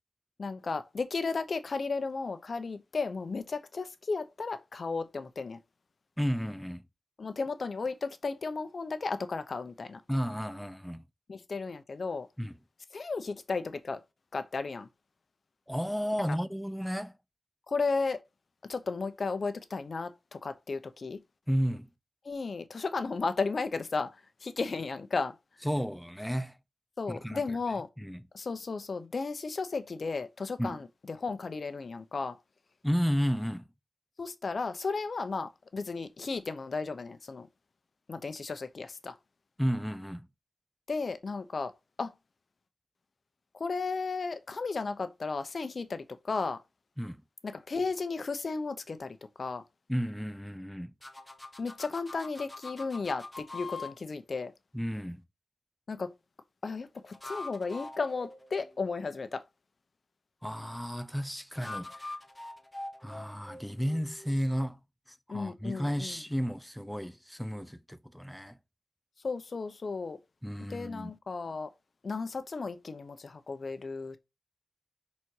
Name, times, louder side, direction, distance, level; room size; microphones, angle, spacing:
voice 1, 0.4-5.6 7.2-10.0 11.3-12.3 12.9-14.0 14.3-14.9 17.7-18.2 18.7-21.2 22.2-25.4 27.0-27.9 28.3-32.4 34.2-37.5 38.1-39.2 40.9-41.7 42.0-42.1 43.5-46.6 47.4-49.6 51.6-54.5 55.9-56.1 56.6-59.4 65.3-66.2 69.2-70.2 70.7-71.7 72.0-74.2, left 4 dB, 70° left, 0.8 m, -34 dB
voice 2, 6.2-6.8 10.1-11.0 12.4-12.5 15.7-17.2 21.5-21.9 25.6-26.6 27.1-27.6 28.0-28.2 30.6-30.8 32.8-33.7 39.6-40.3 47.0-47.2 49.9-50.9 54.7-55.2 60.4-62.1 63.0-64.8 65.1-68.6 70.4-71.1, equal, ahead, 0.5 m, -33 dB
sound 1, 51.0-53.9 57.0-59.1 61.5-64.4, left 2 dB, 20° left, 1.4 m, -44 dB
5.9 x 4.2 x 4.7 m
cardioid pair, 55°, 0 cm